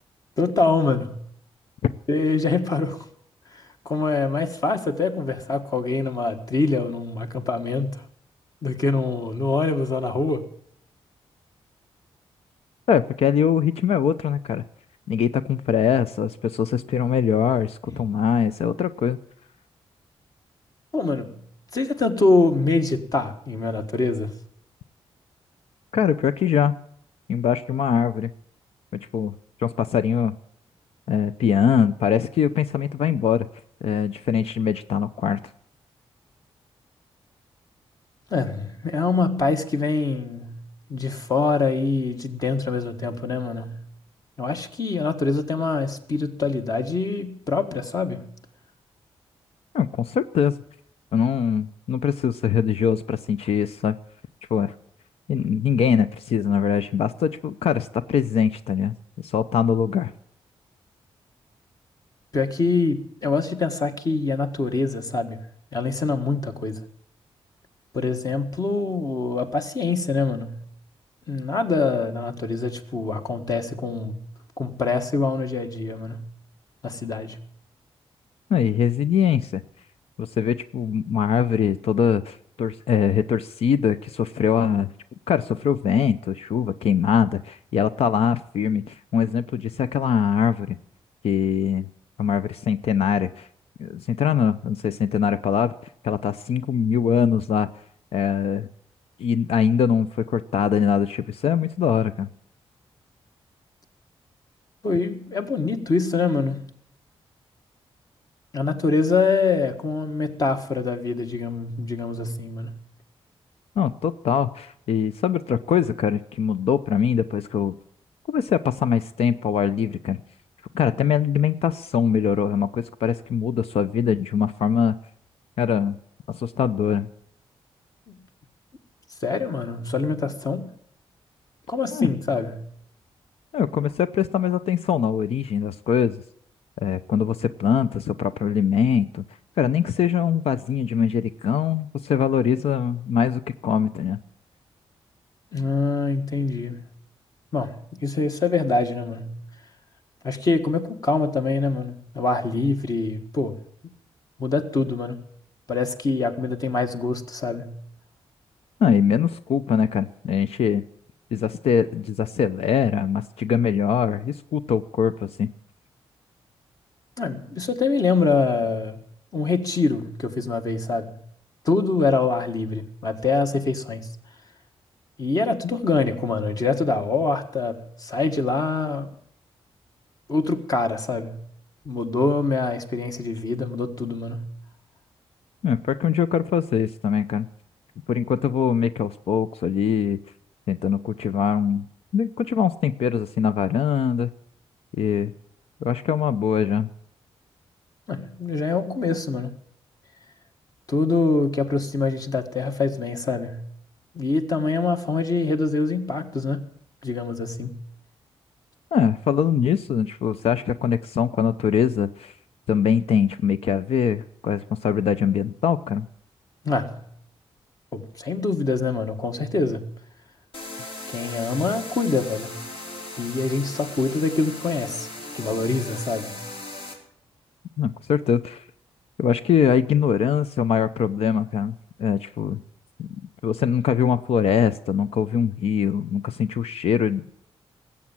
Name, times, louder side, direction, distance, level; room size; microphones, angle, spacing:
voice 1, 0.4-1.2 2.1-3.0 3.5-8.0 8.6-10.5 20.9-21.4 21.7-24.3 38.3-40.6 40.9-43.8 44.4-48.3 62.3-65.4 65.7-66.8 67.9-70.6 71.3-74.2 74.6-76.3 76.8-77.4 104.8-106.6 108.5-112.8 128.1-128.2 129.2-130.7 131.7-132.7 145.5-146.9 147.5-149.4 150.2-153.5 154.4-155.3 155.7-157.8 167.2-169.0 169.3-171.2 171.6-174.1 175.2-179.1 180.3-181.4 181.8-184.5 198.1-199.5 200.9-203.7 204.1-206.6 207.0-207.8 216.6-217.0 217.9-219.9 221.1-222.6 223.2-225.1 225.3-226.4, left 4 dB, 40° left, 1.6 m, -24 dB
voice 2, 12.9-14.6 15.1-19.2 25.9-26.8 27.3-28.3 28.9-30.4 31.1-33.5 33.8-35.4 49.7-50.6 51.1-54.0 54.5-54.7 55.3-58.9 59.2-60.1 78.5-79.6 80.2-84.9 85.3-90.8 91.2-91.9 92.2-93.5 93.8-95.7 96.0-97.7 98.1-98.7 99.2-102.3 113.8-117.8 118.3-120.2 120.7-125.0 125.6-126.0 126.3-127.1 131.9-132.1 133.5-136.2 136.8-139.3 139.6-144.2 158.8-160.8 161.3-165.5 185.6-187.5 188.1-190.2 190.7-191.9 192.1-194.3 194.9-195.3 195.8-196.9 208.9-212.3 212.7-216.1 227.8-228.6 229.2-232.6 233.0-237.3, left 8 dB, 85° left, 0.6 m, -22 dB
sound 1, 220.5-226.9, left 2 dB, 65° left, 4.0 m, -37 dB
19.5 x 8.5 x 7.3 m
wide cardioid pair, 170°, 10 cm